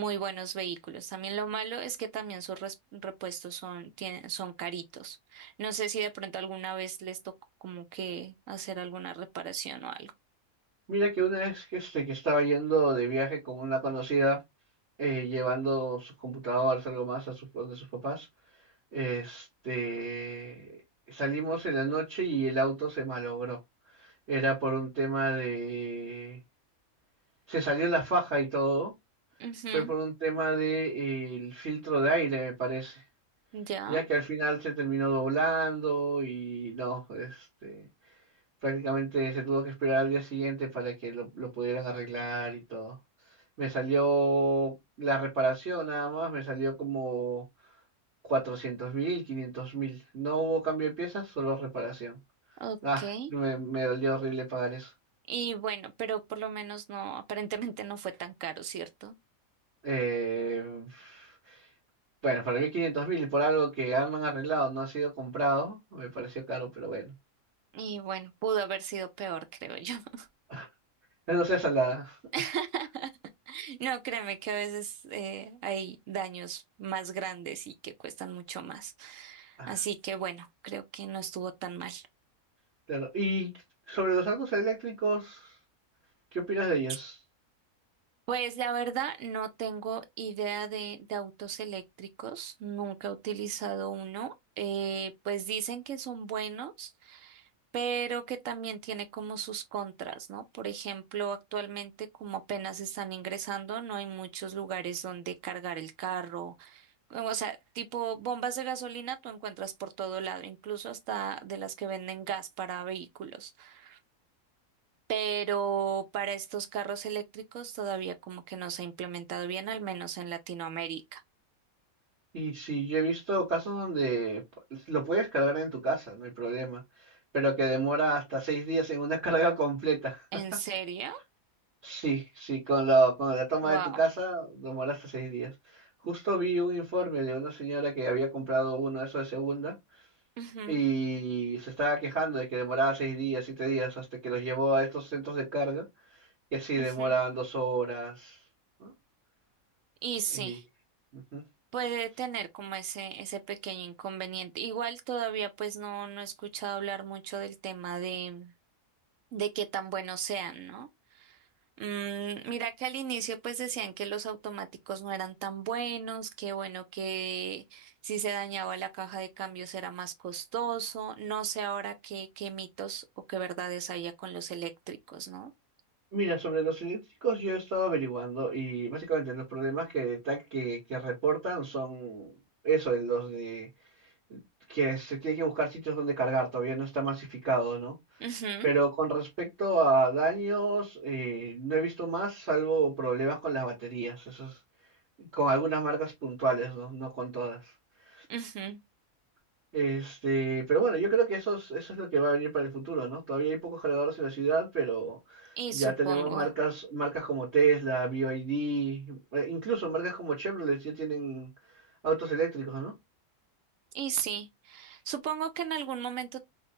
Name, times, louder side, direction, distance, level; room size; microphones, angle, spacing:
voice 1, 0.0-7.2 7.6-10.1 29.4-29.9 33.5-34.0 52.6-53.3 55.3-59.1 67.7-70.3 72.3-73.1 73.5-82.1 86.9-87.0 88.3-97.5 97.7-114.0 115.1-121.2 130.3-131.2 133.6-134.0 140.4-140.8 146.8-147.2 150.0-150.6 151.7-158.5 159.3-160.9 161.1-161.4 161.8-175.5 188.2-188.7 198.3-198.8 205.6-206.5 213.9-216.4, right 8 dB, 70° right, 0.9 m, -35 dB
voice 2, 10.9-14.4 15.0-18.3 18.9-20.8 21.1-23.6 24.0-26.4 27.5-28.9 29.7-33.0 33.9-37.8 38.6-43.0 43.6-47.4 48.2-52.2 52.8-54.9 59.8-61.6 62.2-67.1 70.5-70.7 71.3-72.2 79.6-79.8 82.9-83.5 83.9-85.5 86.3-87.1 122.3-124.4 124.7-126.8 127.3-130.2 131.8-139.7 140.7-145.8 146.5-148.4 148.8-148.9 150.3-150.6 151.1-151.4 176.1-182.3 182.6-183.7 184.3-184.4 184.7-187.9 188.6-194.6 195.2-197.7 198.1-198.2 199.7-211.5 212.0-212.9, right 3 dB, 50° right, 1.5 m, -30 dB
5.0 x 2.1 x 2.7 m
omnidirectional pair, 1.5 m